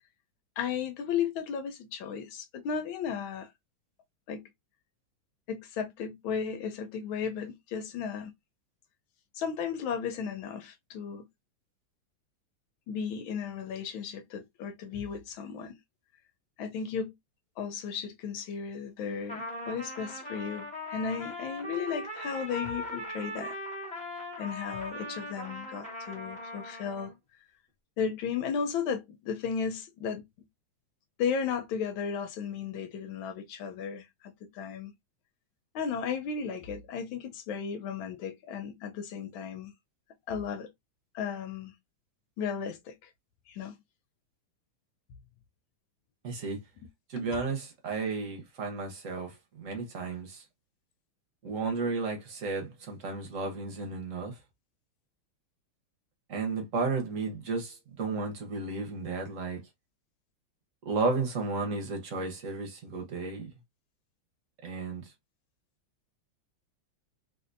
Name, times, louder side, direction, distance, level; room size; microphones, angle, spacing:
voice 1, 0.6-3.5 4.3-4.4 5.5-8.3 9.3-11.3 12.9-15.8 16.6-17.1 17.6-23.6 24.4-27.1 28.0-30.5 31.2-34.9 35.7-39.7 40.3-40.7 41.1-41.7 42.4-43.1 43.5-43.8 47.2-47.4, left 6 dB, 80° left, 1.5 m, -35 dB
Trumpet, 19.3-27.1, left 1 dB, 5° left, 0.8 m, -39 dB
voice 2, 46.2-46.6 47.1-50.4 51.4-54.4 56.3-59.6 60.8-63.5 64.6-65.1, right 4 dB, 50° right, 1.1 m, -33 dB
3.7 x 2.6 x 2.5 m
omnidirectional pair, 2.2 m